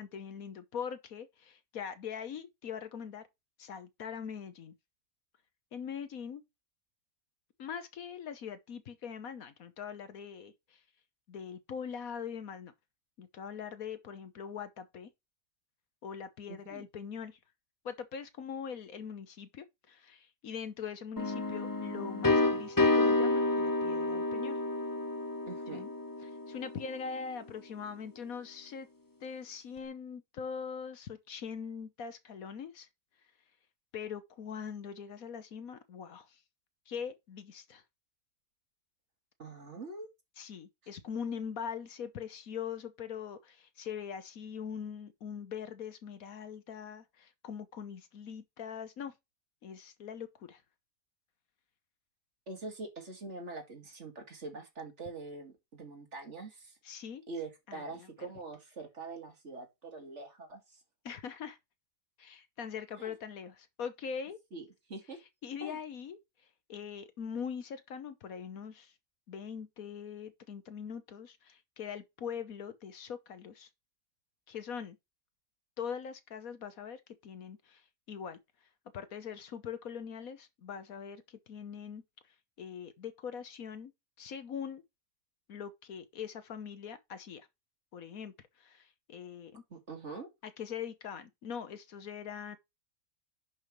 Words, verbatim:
bien lindo, porque ya de ahí te iba a recomendar saltar a Medellín. En Medellín, más que la ciudad típica y demás, no, yo no te voy a hablar de del poblado y demás, no. Yo te voy a hablar de, por ejemplo, Guatapé o la Piedra Ujú. del Peñol. Guatapé es como el, el municipio y dentro de ese municipio lo más turístico se llama la Piedra del Peñol. ¿Sí? Ujú. Es una piedra de aproximadamente unos setecientos ochenta escalones, pero cuando llegas a la cima, wow, qué vista. Ah, Sí, es como un embalse precioso, pero se ve así un, un verde esmeralda, como con islitas. No, es la locura. eso sí, eso sí me llama la atención porque soy bastante de, de montañas ¿Sí? y de estar Ah, no, así como perfecto. cerca de la ciudad, pero lejos. Tan cerca pero tan lejos. Ok, Sí. y de ahí, eh, muy cercano, por ahí unos veinte, treinta minutos, queda el pueblo de Zócalos, que son todas las casas, vas a ver que tienen igual. Aparte de ser súper coloniales, vas a ver que tienen eh, decoración según lo que esa familia hacía. Por ejemplo, eh, Ujú. ¿a qué se dedicaban? No, estos eran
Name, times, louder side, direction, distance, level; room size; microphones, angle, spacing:
voice 1, 0.0-3.3 3.6-4.7 5.7-6.4 7.6-10.8 11.3-12.7 13.2-15.1 16.0-17.4 17.8-24.6 25.7-25.9 26.2-28.9 29.2-32.9 33.9-36.4 36.9-37.8 40.4-49.1 49.6-50.6 56.8-57.2 57.7-58.1 61.0-61.6 62.2-64.4 65.4-66.2 66.7-68.9 69.3-73.7 74.5-75.0 75.8-78.4 78.9-82.0 82.6-83.9 84.2-84.8 85.5-87.5 87.9-89.6 90.4-92.6, left 7 dB, 65° left, 1.4 m, -42 dB
voice 2, 16.5-16.8 25.5-25.8 39.4-40.1 52.5-56.8 57.3-60.8 63.0-63.1 64.5-65.2 65.6-65.8 89.7-90.3, right 3 dB, 45° right, 2.6 m, -44 dB
sound 1, 21.2-26.8, left 2 dB, 15° left, 0.8 m, -29 dB
10.5 x 5.7 x 3.1 m
omnidirectional pair, 1.6 m